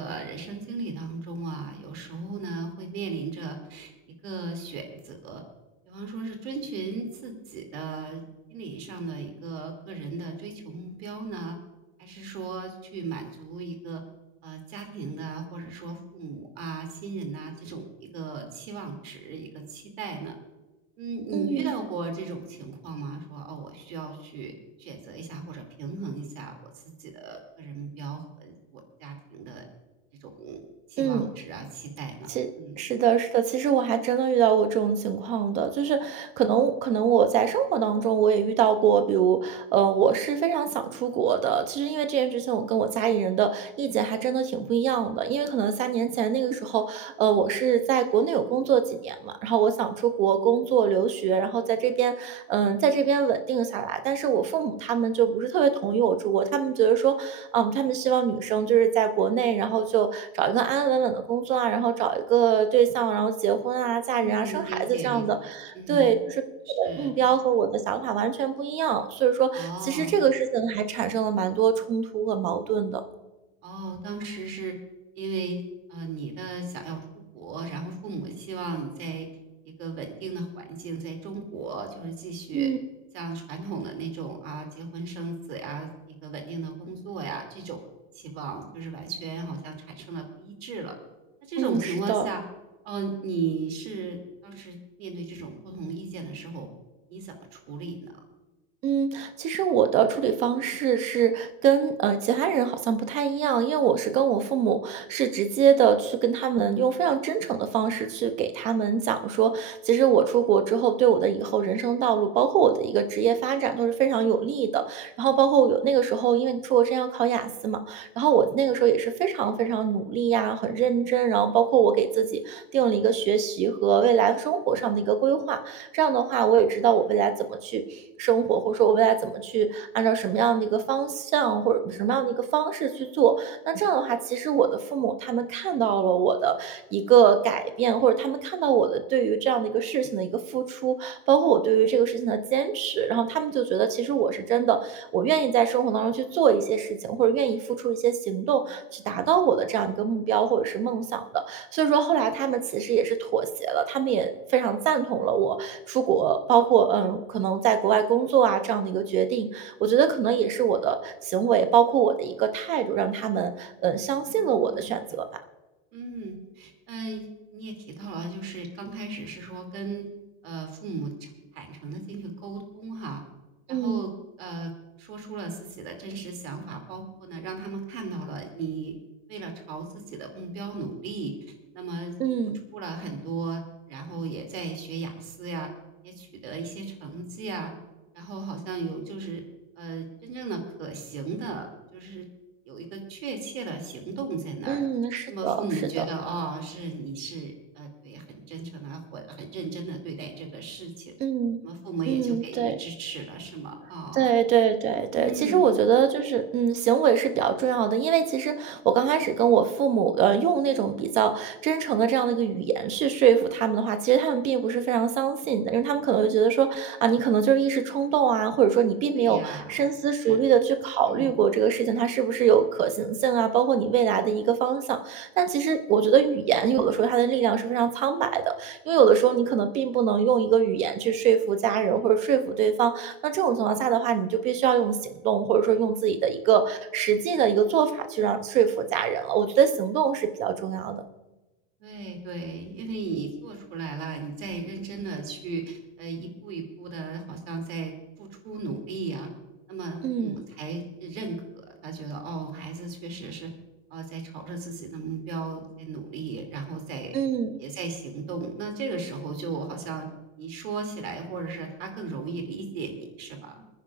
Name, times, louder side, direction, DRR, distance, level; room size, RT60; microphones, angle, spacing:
voice 1, 0.0-3.9 4.2-5.4 5.9-8.2 8.5-11.6 12.0-14.0 14.4-20.3 21.0-24.5 24.8-26.6 27.0-29.6 30.2-30.6 30.9-32.3 32.5-32.8 64.1-65.2 65.7-66.2 66.6-67.3 69.5-70.2 73.6-74.7 75.2-75.6 75.9-77.0 77.3-79.3 79.8-82.7 83.1-87.8 88.2-91.0 91.4-92.4 92.8-96.7 97.1-98.1 164.3-164.8 165.9-170.1 170.4-173.2 173.7-174.1 174.4-174.7 175.0-178.9 179.3-182.1 182.4-183.6 183.9-185.7 186.0-187.7 188.1-189.4 189.8-192.3 192.7-194.8 195.3-201.1 201.6-204.3 205.1-205.8 219.2-219.8 220.2-220.4 221.0-221.3 241.8-247.9 248.2-249.3 249.7-251.4 251.7-253.5 253.9-257.2 257.6-260.1 260.4-263.6, right 4 dB, 65° right, 5 dB, 2.6 m, -36 dB
voice 2, 21.3-21.7 31.0-31.3 32.3-32.5 32.8-66.4 66.8-73.0 82.5-82.8 91.6-92.3 98.8-165.2 173.7-174.0 182.2-182.6 194.7-195.6 196.0-196.1 201.2-201.6 202.1-202.8 204.1-241.0 250.0-250.4 257.1-257.6, right 8 dB, 20° right, 10 dB, 0.5 m, -23 dB
29.0 x 10.0 x 2.4 m, 1.1 s
supercardioid pair, 175°, 33 cm